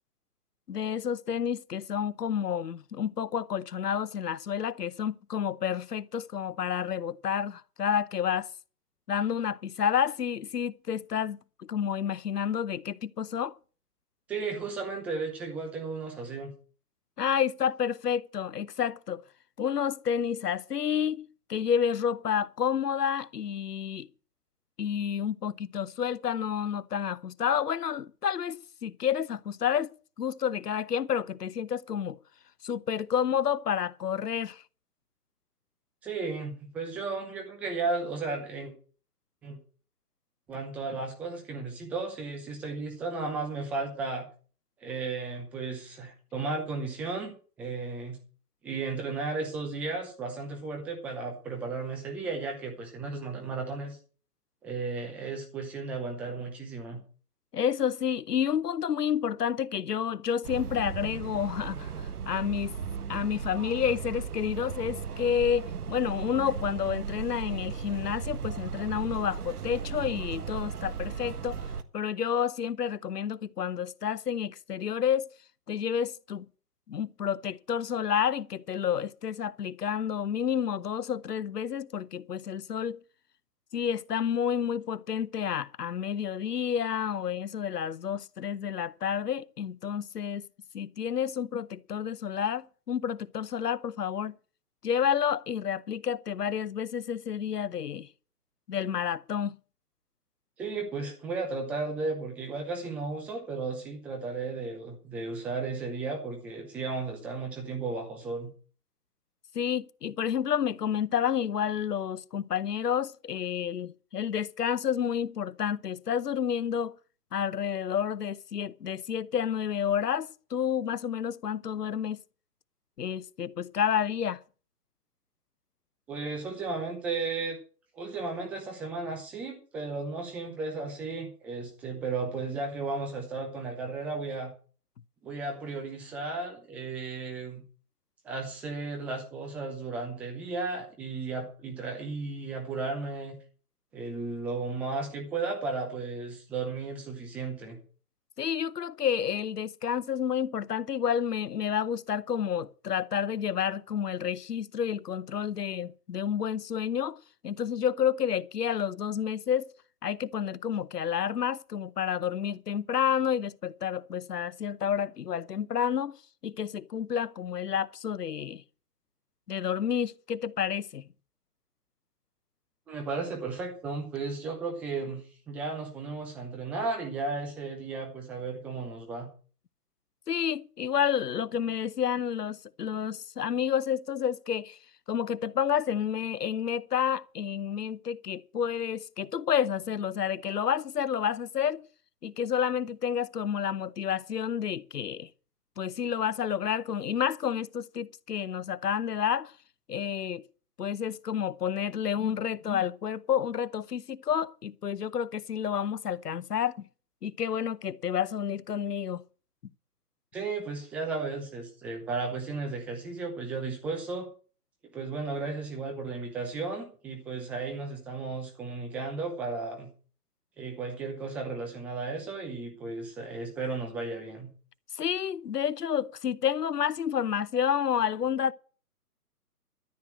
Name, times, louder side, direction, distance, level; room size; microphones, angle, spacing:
voice 1, 0.7-8.5 9.1-13.6 17.2-19.2 19.6-24.1 24.8-29.9 30.2-32.2 32.6-34.6 57.5-61.9 62.3-62.7 63.1-71.7 71.9-75.3 75.7-76.5 76.9-83.0 83.7-90.5 90.7-94.3 94.8-98.1 98.7-99.6 109.5-116.9 117.3-122.2 123.0-124.4 148.4-157.2 157.4-159.7 160.0-166.1 166.4-168.6 169.5-171.0 180.3-184.8 185.1-191.8 192.2-195.3 195.8-199.5 199.9-200.4 200.8-206.8 207.2-209.2 225.0-228.5, left 8 dB, 80° left, 0.9 m, -30 dB
voice 2, 14.3-16.5 36.0-38.7 39.4-39.6 40.5-44.3 44.8-47.3 47.6-48.2 48.6-54.0 54.6-57.0 100.6-108.5 126.1-127.6 128.0-134.5 135.2-137.6 138.2-143.4 143.9-147.8 172.9-179.3 210.3-214.3 214.9-219.9 220.6-224.5, right 3 dB, 5° right, 0.7 m, -34 dB
sound 1, 60.4-71.8, right 6 dB, 70° right, 1.4 m, -36 dB
13.5 x 6.6 x 7.8 m
hypercardioid pair, 150°, 47 cm